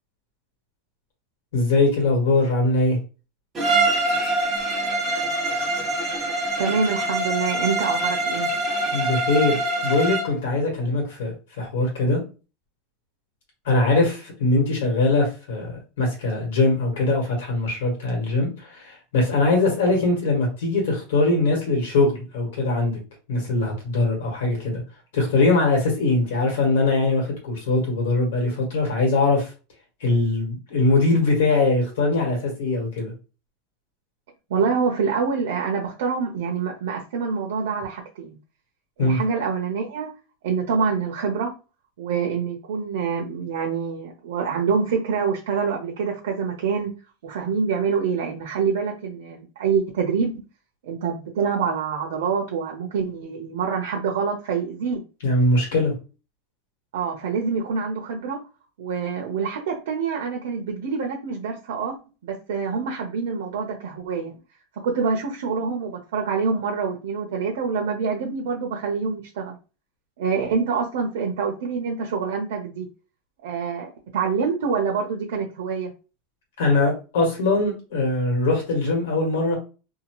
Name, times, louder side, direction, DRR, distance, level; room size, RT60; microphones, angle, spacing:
voice 1, 1.5-3.0 8.9-12.2 13.6-23.0 23.3-24.8 25.1-29.5 30.0-33.1 39.0-39.2 55.2-55.9 76.6-79.6, left 2 dB, 90° left, 0 dB, 1.4 m, -21 dB
Bowed string instrument, 3.5-10.4, right 2 dB, 15° right, 1.0 m, -24 dB
voice 2, 6.6-8.5 34.5-38.4 39.0-40.1 40.4-41.5 42.0-46.9 47.2-50.3 50.8-55.0 56.9-58.4 58.8-62.0 62.2-64.3 64.8-69.5 70.2-72.9 73.4-75.9, right 5 dB, 90° right, 1 dB, 0.6 m, -26 dB
2.8 x 2.2 x 2.9 m, 0.32 s
supercardioid pair, 180°, 0 cm